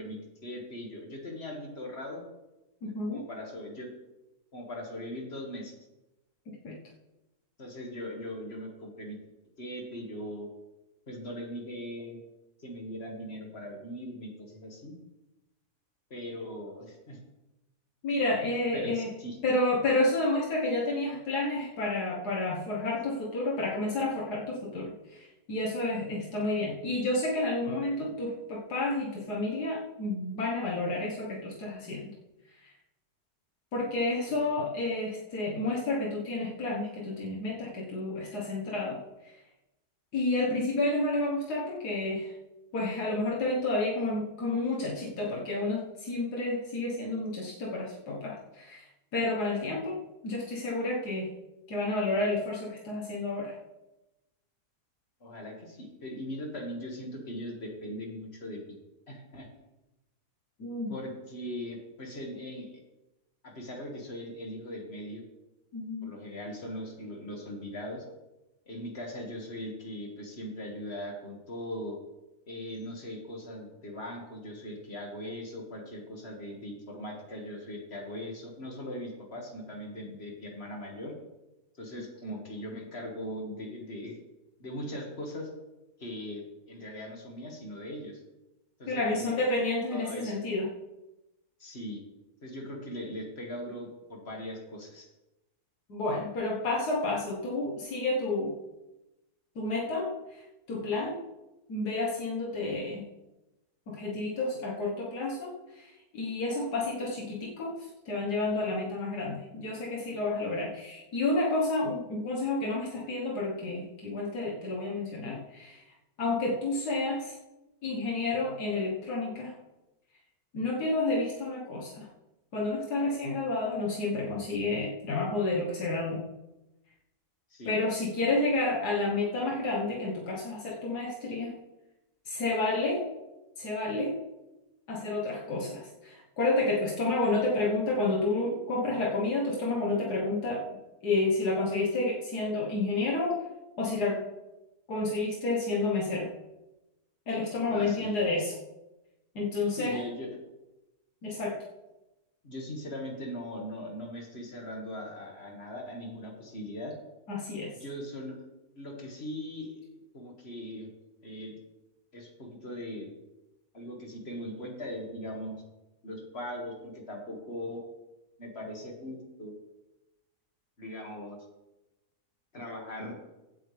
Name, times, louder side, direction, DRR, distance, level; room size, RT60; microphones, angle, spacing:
voice 1, 0.0-2.2 2.8-3.9 4.5-5.7 7.6-9.2 9.6-10.5 11.1-12.2 12.6-15.0 16.1-17.2 18.7-19.4 34.3-34.4 55.2-58.8 59.1-59.5 60.9-62.8 63.4-65.2 66.0-68.0 68.7-72.0 72.5-81.1 81.8-84.2 84.6-85.5 86.0-88.2 88.8-89.4 89.9-90.4 91.6-92.0 92.4-95.1 127.5-127.7 147.7-148.2 149.8-150.4 152.4-156.9 157.7-158.4 158.8-159.8 160.1-160.9 161.2-161.5 162.1-163.1 163.7-165.6 166.0-167.8 168.4-169.5 170.8-171.4 172.5-173.1, left 1 dB, 40° left, 1 dB, 2.3 m, -40 dB
voice 2, 2.8-3.2 6.6-6.8 18.0-19.1 19.4-32.1 33.7-39.0 39.2-39.4 40.1-42.3 42.7-51.3 51.7-53.5 60.6-60.9 65.7-66.1 82.3-82.4 88.9-90.7 95.9-98.5 99.6-101.2 101.7-103.0 103.9-115.8 116.2-117.4 117.8-119.5 120.5-122.1 122.5-126.2 127.7-131.6 132.3-133.1 133.6-134.2 134.9-140.7 141.0-143.4 143.8-144.2 144.9-146.3 147.3-148.5 149.4-150.0 151.2-151.6 157.3-157.7, left 2 dB, 85° left, -3 dB, 2.0 m, -30 dB
15.5 x 8.2 x 3.4 m, 0.99 s
omnidirectional pair, 1.7 m